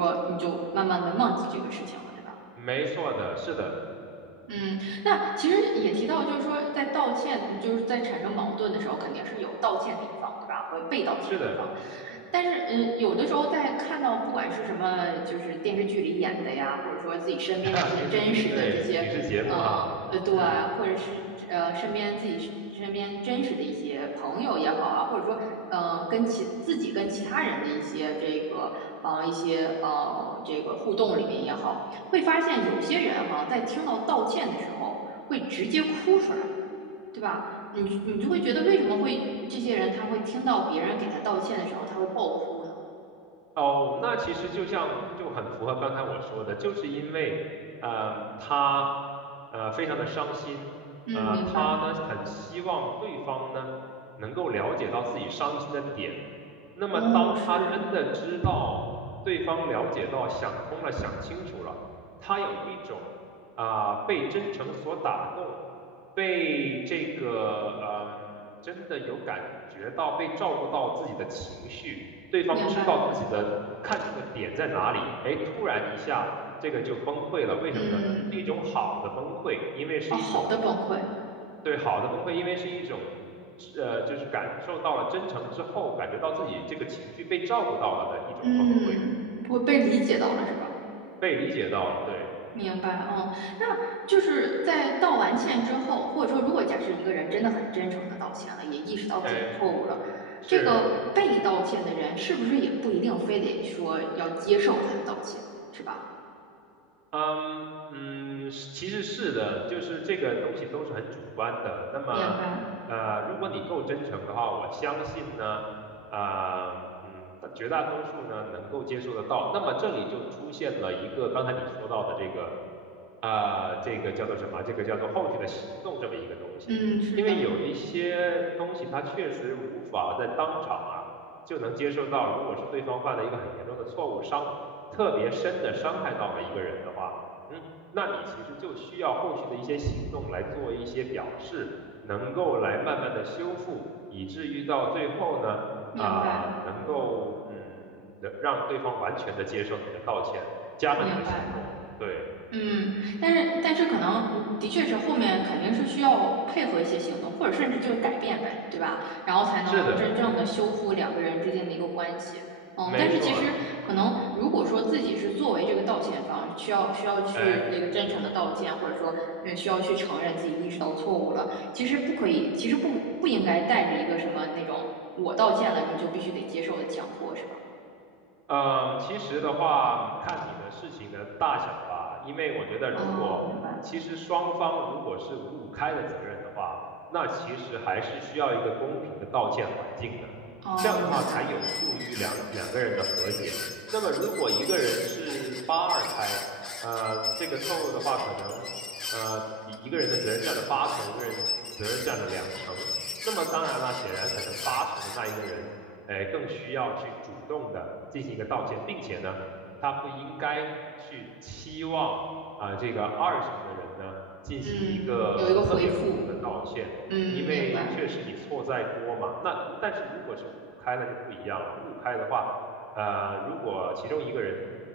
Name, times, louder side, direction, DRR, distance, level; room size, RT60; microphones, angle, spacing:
voice 1, 0.0-2.4 4.5-19.0 19.5-21.2 21.5-36.4 37.1-37.4 37.7-42.7 51.1-51.8 56.9-57.8 72.5-73.0 77.7-78.3 80.1-81.1 88.4-90.7 92.5-100.9 101.1-105.4 105.7-106.0 112.1-112.6 126.7-127.4 145.9-146.5 151.0-151.5 152.5-162.4 162.8-174.9 175.2-177.5 182.9-183.8 190.6-191.5 214.6-216.3 217.1-218.0, right 5 dB, 85° right, 0 dB, 2.8 m, -27 dB
voice 2, 2.6-3.7 11.3-11.5 17.6-19.9 20.3-20.6 43.6-47.3 47.8-48.9 49.5-50.7 51.1-53.7 54.2-56.1 56.8-58.8 59.2-61.7 62.2-63.1 63.6-65.6 66.2-72.0 72.3-73.5 73.8-76.2 76.6-78.0 78.3-80.5 81.6-83.2 83.6-89.0 91.2-92.3 99.2-99.5 100.4-100.8 107.1-112.3 112.9-115.6 116.1-117.3 117.6-122.5 123.2-126.8 127.2-131.0 131.5-134.5 134.9-137.1 137.5-137.6 137.9-141.7 142.0-143.8 144.1-145.6 146.0-150.5 150.8-151.7 152.0-152.2 159.7-160.0 162.8-163.5 167.3-167.6 178.5-183.4 183.8-186.7 187.1-190.3 190.8-193.6 193.9-196.4 196.8-198.7 199.1-199.4 199.7-201.4 201.8-202.9 203.2-205.7 206.1-206.9 207.3-207.8 208.1-209.3 209.8-210.7 211.0-212.2 212.6-214.1 214.4-216.0 216.4-216.9 217.3-222.4 222.9-224.6, right 5 dB, 40° right, 2 dB, 3.0 m, -30 dB
sound 1, 190.8-205.5, left 4 dB, 15° left, 1.1 m, -35 dB
20.5 x 16.0 x 8.0 m, 2.9 s
supercardioid pair, 160°, 4 cm